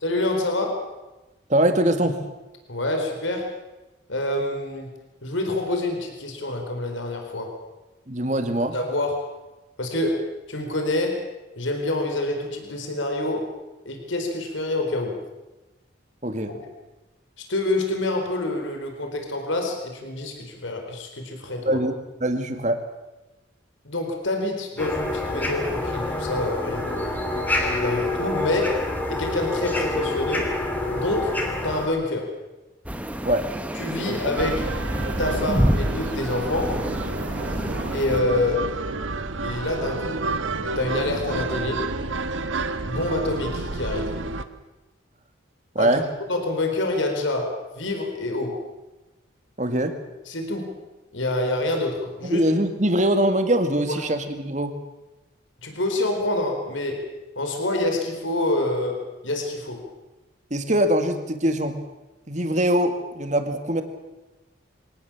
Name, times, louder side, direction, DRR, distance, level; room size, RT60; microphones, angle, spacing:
voice 1, 0.0-0.8 2.7-3.5 4.1-4.9 5.2-7.6 8.7-9.3 9.8-11.3 11.6-13.5 13.8-15.2 16.5-16.7 17.5-21.8 23.8-27.2 27.6-30.6 30.9-32.3 33.8-34.7 35.2-36.9 37.9-38.7 39.4-40.3 40.8-41.9 42.8-44.2 45.8-45.9 46.3-48.6 50.3-50.7 51.1-52.4 55.6-57.1 57.4-59.9, left 2 dB, 80° left, 3 dB, 4.3 m, -27 dB
voice 2, 1.5-2.2 8.1-8.7 16.2-16.5 21.7-22.8 33.2-33.5 34.1-34.2 35.5-35.6 45.8-46.1 49.6-50.0 52.2-54.7 60.5-61.8 62.3-63.8, right 1 dB, 35° right, 7 dB, 2.1 m, -23 dB
sound 1, 24.8-31.9, left 2 dB, 10° left, 3.0 m, -27 dB
sound 2, 32.9-38.2, equal, 5° right, 1.2 m, -27 dB
sound 3, 34.3-44.4, right 3 dB, 80° right, 1.4 m, -30 dB
24.5 x 18.5 x 7.3 m, 1.1 s
head